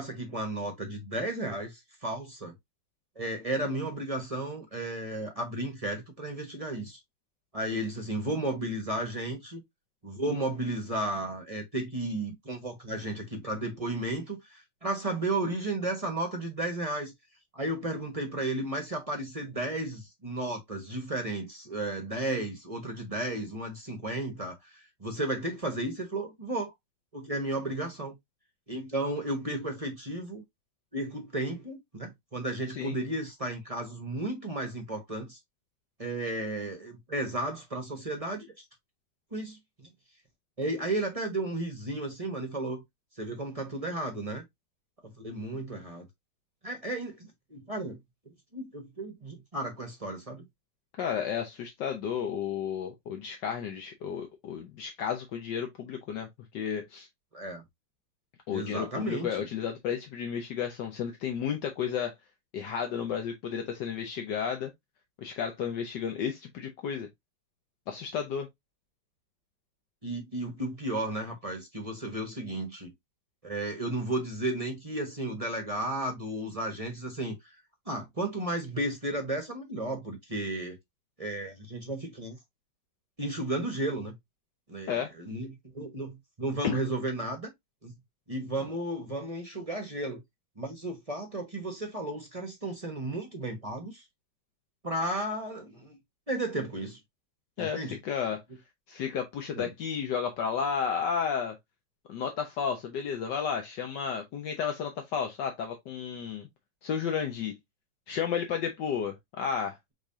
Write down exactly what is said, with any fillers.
aqui com a nota de dez reais, falsa, é, era minha obrigação é, abrir inquérito para investigar isso. Aí ele disse assim, vou mobilizar a gente, vou mobilizar, é, ter que convocar a gente aqui para depoimento, para saber a origem dessa nota de dez reais. Aí eu perguntei para ele, mas se aparecer dez notas diferentes, é, dez, outra de dez, uma de cinquenta, você vai ter que fazer isso? Ele falou, vou, porque é minha obrigação. Então, eu perco efetivo, perco tempo, né? Quando a gente Sim. poderia estar em casos muito mais importantes, é, pesados para a sociedade, com isso. É, aí ele até deu um risinho assim, mano, e falou, você vê como tá tudo errado, né? Eu falei, muito errado. É, é, cara, eu fiquei de cara com a história, sabe? Cara, é assustador o, o descarne, o, o descaso com o dinheiro público, né? Porque é, o dinheiro público é utilizado para esse tipo de investigação, sendo que tem muita coisa errada no Brasil que poderia estar sendo investigada. Os caras estão investigando esse tipo de coisa. Assustador. E, e o o pior, né, rapaz, que você vê o seguinte, é, eu não vou dizer nem que assim o delegado ou os agentes, assim, ah, quanto mais besteira dessa, melhor, porque é, a gente vai ficar enxugando gelo, né? É, É. não, não- não vamos resolver nada e vamos, vamos enxugar gelo. Mas o fato é o que você falou, os caras estão sendo muito bem pagos para perder tempo com isso, É, entende? fica, fica, puxa daqui, joga pra lá. Ah, nota falsa, beleza, vai lá, chama. Com quem tava essa nota falsa? Ah, tava com seu Jurandir. Chama ele pra depor. Ah,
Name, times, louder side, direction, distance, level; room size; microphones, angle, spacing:
voice 1, 0.0-2.5 3.2-7.0 7.5-9.6 10.0-17.1 17.5-26.7 27.1-28.2 28.7-30.4 30.9-35.4 36.0-38.5 39.3-39.6 40.6-42.8 43.2-44.4 45.2-46.1 46.6-48.0 48.5-50.5 57.3-57.6 58.5-59.5 70.0-72.9 73.4-77.4 77.8-80.8 81.2-82.4 83.2-84.2 84.7-87.5 87.8-87.9 88.3-90.2 90.6-94.0 94.8-96.0 96.3-97.0 97.6-98.0 99.5-99.7, right 1 dB, 25° right, 0.9 m, -33 dB
voice 2, 51.0-56.3 56.5-57.1 58.5-62.1 62.5-64.7 65.2-67.1 67.9-68.5 84.9-85.1 86.6-86.8 97.6-98.4 98.9-101.6 102.1-106.5 106.8-107.6 108.1-109.8, left 7 dB, 70° left, 1.4 m, -32 dB
5.2 x 3.8 x 2.7 m
omnidirectional pair, 2.1 m